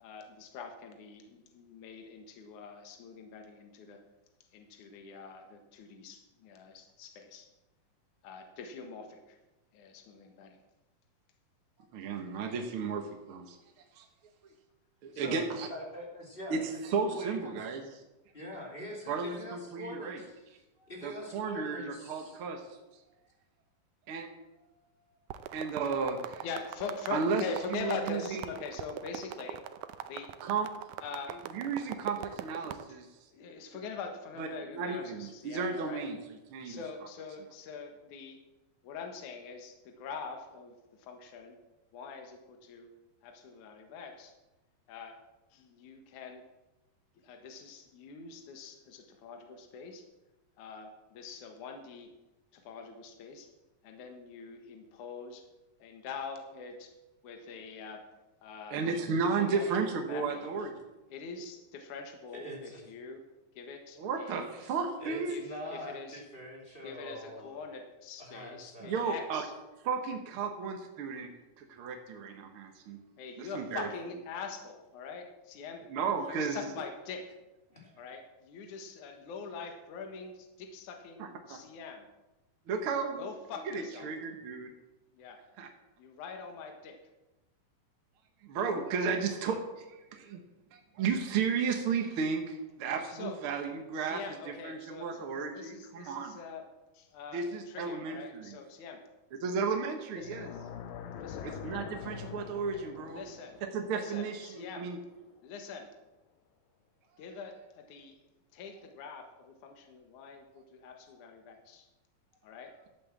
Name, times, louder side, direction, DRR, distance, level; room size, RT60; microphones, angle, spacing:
voice 1, 0.0-4.0 4.5-7.5 8.2-9.4 9.7-10.6 26.4-29.6 30.1-30.4 31.0-31.4 33.3-36.0 36.6-38.4 38.8-41.6 41.9-42.9 43.2-44.3 44.9-45.2 45.5-46.4 47.2-50.0 50.6-52.2 52.5-53.5 53.8-55.5 55.8-56.9 57.2-58.1 58.4-58.8 59.3-59.7 59.9-60.5 61.1-63.2 63.6-64.5 65.3-66.2 66.8-69.5 73.2-75.9 76.2-77.4 78.0-82.1 83.2-84.1 85.1-85.4 86.0-87.0 93.1-93.4 93.9-96.6 96.9-99.0 100.1-100.4 101.2-101.5 103.0-103.6 103.8-104.9 105.4-105.9 107.2-108.2 108.5-111.9 112.4-112.7, left 5 dB, 65° left, 4 dB, 2.8 m, -44 dB
voice 2, 11.9-13.6 14.0-14.1 15.0-15.7 16.5-17.9 19.1-20.2 21.0-22.6 24.1-24.3 25.5-26.4 27.1-27.4 27.7-28.4 30.4-30.7 31.5-33.1 34.4-36.2 36.5-36.8 58.7-60.7 64.0-65.4 68.8-69.4 69.8-71.3 71.6-73.0 73.4-73.9 75.9-76.7 81.2-81.6 82.7-83.2 83.6-84.7 85.6-85.7 88.4-90.4 90.7-94.2 94.6-96.4 97.3-98.6 99.4-100.5 101.4-103.2 103.7-105.0, right 5 dB, 60° right, 3 dB, 1.5 m, -33 dB
voice 3, 15.1-17.6 18.3-22.4 22.7-22.8 62.3-62.8 64.6-64.7 65.0-67.6 68.2-69.0 77.7-77.9, equal, 15° left, -1 dB, 2.4 m, -44 dB
sound 1, 25.3-32.8, right 12 dB, 80° right, 1.8 m, -42 dB
sound 2, 100.2-105.3, left 8 dB, 80° left, 2.6 m, -45 dB
12.5 x 8.5 x 7.3 m, 1.0 s
omnidirectional pair, 4.1 m